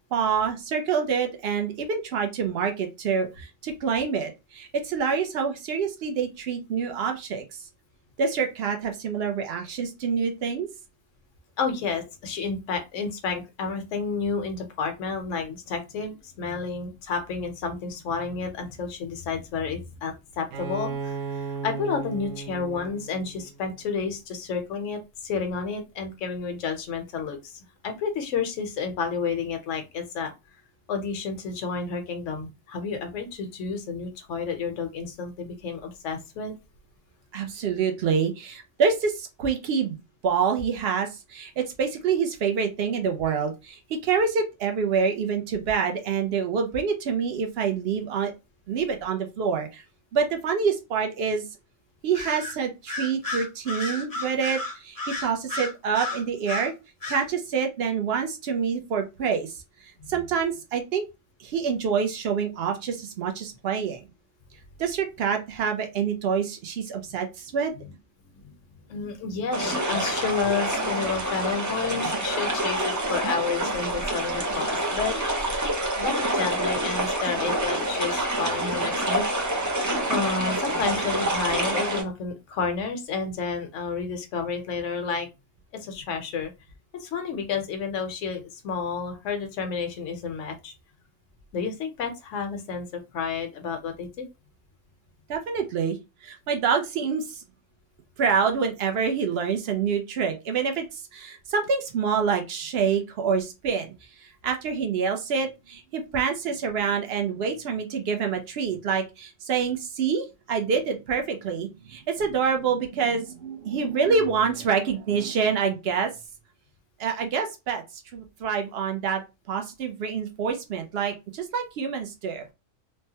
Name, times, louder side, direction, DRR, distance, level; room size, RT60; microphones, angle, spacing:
voice 1, 0.0-7.6 8.2-10.7 37.3-48.3 48.7-49.8 50.1-51.4 52.0-56.7 57.1-59.6 59.8-61.0 61.4-64.0 64.8-67.7 95.3-96.0 96.2-97.4 98.2-103.9 104.2-116.1 117.0-117.8 118.1-119.2 119.5-122.5, right 6 dB, 60° right, 5 dB, 0.8 m, -27 dB
voice 2, 11.6-30.3 30.9-36.5 60.0-60.1 67.8-67.9 68.4-68.5 68.8-75.1 76.0-79.3 80.1-85.3 85.7-86.5 87.0-90.7 91.5-94.2, left 5 dB, 75° left, 5 dB, 1.0 m, -30 dB
Bowed string instrument, 20.5-24.1, right 5 dB, 85° right, 1.0 m, -35 dB
Bird vocalization bird call bird song, 52.1-52.5 52.9-56.7 57.0-57.2, left 2 dB, 20° left, 0.6 m, -32 dB
sound 1, 69.5-82.0, right 1 dB, 30° right, 0.3 m, -27 dB
3.3 x 2.1 x 2.8 m, 0.26 s
omnidirectional pair, 1.3 m